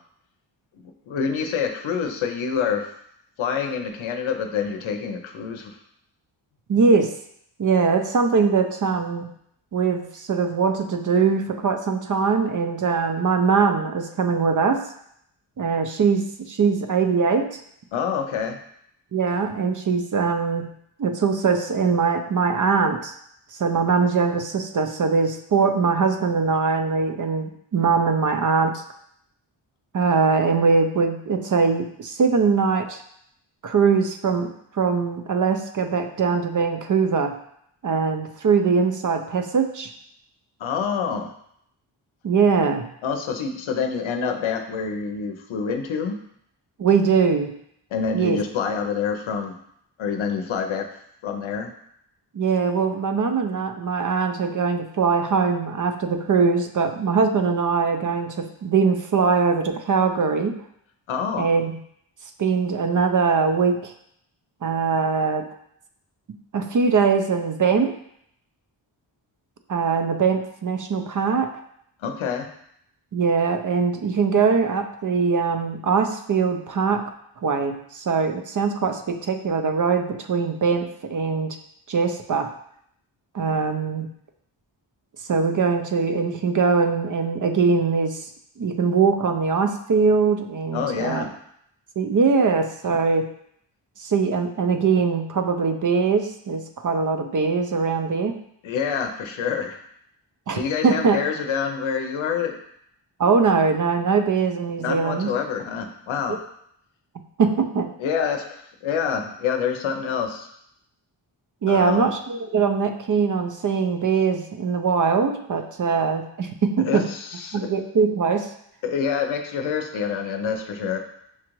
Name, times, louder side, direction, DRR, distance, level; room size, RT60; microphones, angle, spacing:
voice 1, 1.1-2.9 3.4-5.7 17.9-18.6 40.6-41.3 43.0-46.2 47.9-49.5 50.0-50.9 51.2-51.7 61.1-61.5 72.0-72.5 90.7-91.3 98.6-99.8 100.5-102.6 104.8-106.4 108.0-110.5 111.7-112.1 116.8-117.7 118.8-121.0, left 6 dB, 85° left, 5 dB, 0.6 m, -27 dB
voice 2, 6.7-7.1 7.6-9.3 9.7-14.8 15.6-17.6 19.1-20.7 21.0-23.1 23.5-28.8 29.9-33.0 33.6-37.3 37.8-39.9 42.2-42.9 46.8-47.5 48.1-48.4 52.3-60.6 61.4-61.7 62.4-63.9 64.6-65.5 66.5-67.9 69.7-71.5 73.1-77.1 77.4-81.6 81.9-82.5 83.3-84.1 85.3-88.3 88.6-91.3 92.0-93.3 94.0-98.4 100.5-101.2 103.2-105.3 107.4-107.9 111.6-117.1 117.5-118.5, right 5 dB, 45° right, 6 dB, 0.5 m, -22 dB
5.8 x 2.5 x 3.0 m, 0.71 s
cardioid pair, 55°, 47 cm